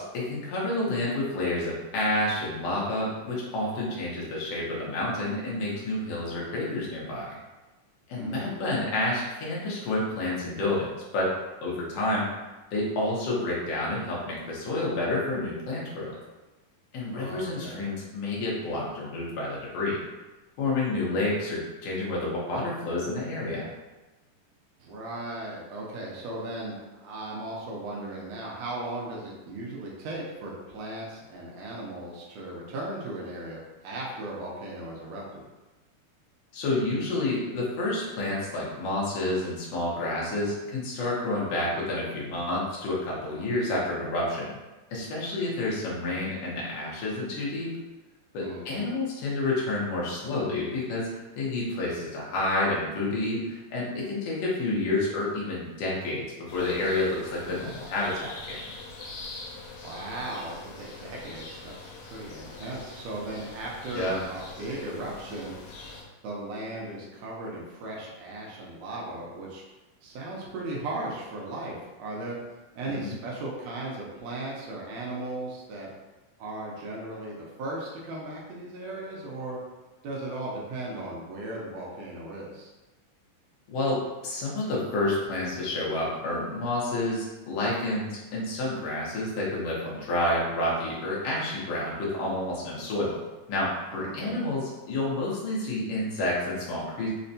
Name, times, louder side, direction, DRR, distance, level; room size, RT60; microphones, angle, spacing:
voice 1, 0.0-7.4 8.1-11.3 11.6-12.3 12.7-16.2 16.9-20.0 20.6-23.7 36.5-44.5 44.9-47.7 48.3-51.1 51.3-58.6 63.9-64.2 72.9-73.1 83.7-93.2 93.5-97.1, left 2 dB, 70° left, -5 dB, 1.5 m, -29 dB
voice 2, 8.1-8.6 17.1-17.8 24.8-35.4 48.4-48.9 59.8-65.6 66.2-69.6 70.0-72.4 72.8-75.9 76.4-79.6 80.0-82.7 93.9-94.4, right 2 dB, 80° right, -4 dB, 1.5 m, -37 dB
sound 1, 56.5-66.0, left 3 dB, 90° left, 2.2 m, -43 dB
5.1 x 2.1 x 2.6 m, 1.1 s
omnidirectional pair, 3.8 m